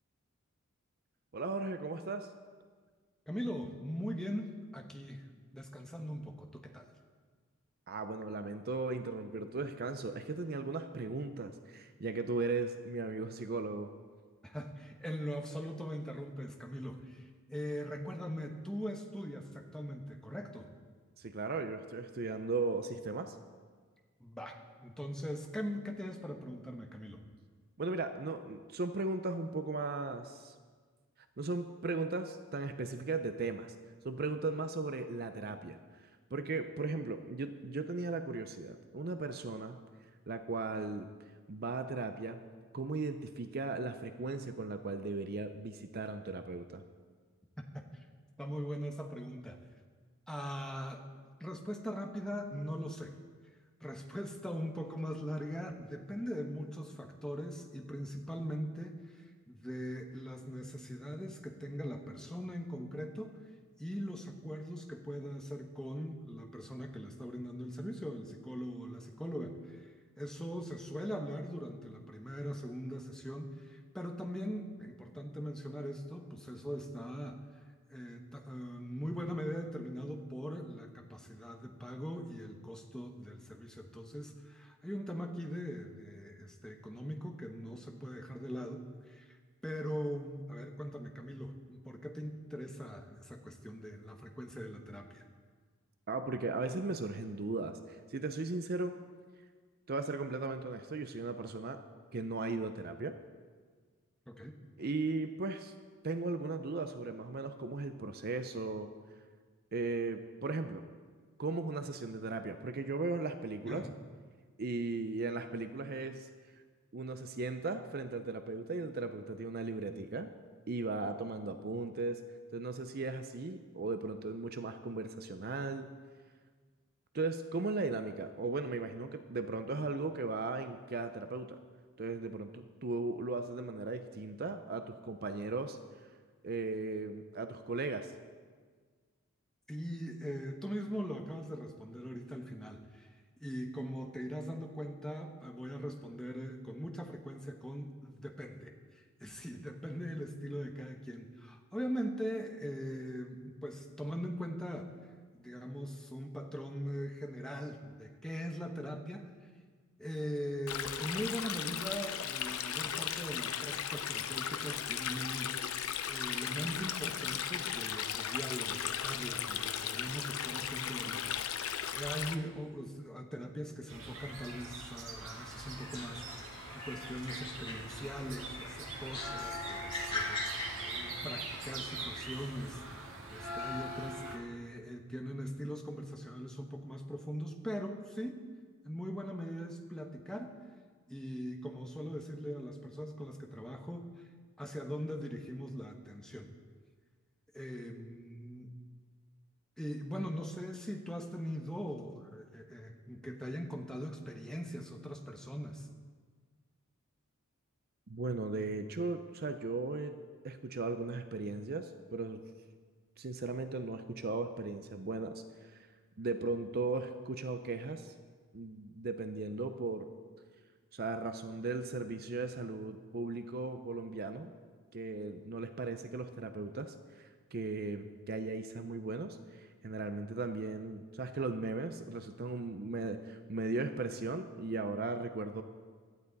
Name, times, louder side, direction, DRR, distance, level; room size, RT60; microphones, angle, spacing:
voice 1, 1.3-2.3 7.9-13.9 21.2-23.4 27.8-30.5 31.4-33.7 34.0-39.8 40.3-41.1 41.5-42.4 42.7-46.8 96.1-98.9 99.9-101.8 102.1-103.1 104.8-105.7 106.0-108.9 109.7-110.8 111.4-113.8 114.6-116.3 116.9-120.3 120.7-122.2 122.5-125.9 127.1-131.6 132.0-135.8 136.4-138.1 208.1-210.1 210.4-212.4 213.2-215.8 216.2-218.1 218.5-220.1 220.9-224.5 224.9-235.6, right 3 dB, 45° right, 8 dB, 0.6 m, -37 dB
voice 2, 3.3-5.3 5.5-6.9 14.4-20.7 24.2-27.2 47.7-48.0 48.4-49.6 50.3-51.0 51.4-53.1 53.8-63.4 63.8-77.4 77.9-95.2 104.3-104.6 113.6-113.9 139.7-143.1 143.4-154.9 155.3-159.3 160.0-165.7 166.0-188.4 188.8-190.5 191.1-194.3 194.6-196.5 197.5-198.7 199.8-205.9, equal, 5° left, 2 dB, 1.1 m, -41 dB
Stream, 160.7-172.3, left 9 dB, 75° left, 0.7 m, -36 dB
sound 1, 173.9-184.4, right 1 dB, 65° right, 2.0 m, -43 dB
sound 2, 175.3-182.8, left 2 dB, 20° left, 2.4 m, -43 dB
17.0 x 12.0 x 4.1 m, 1.5 s
head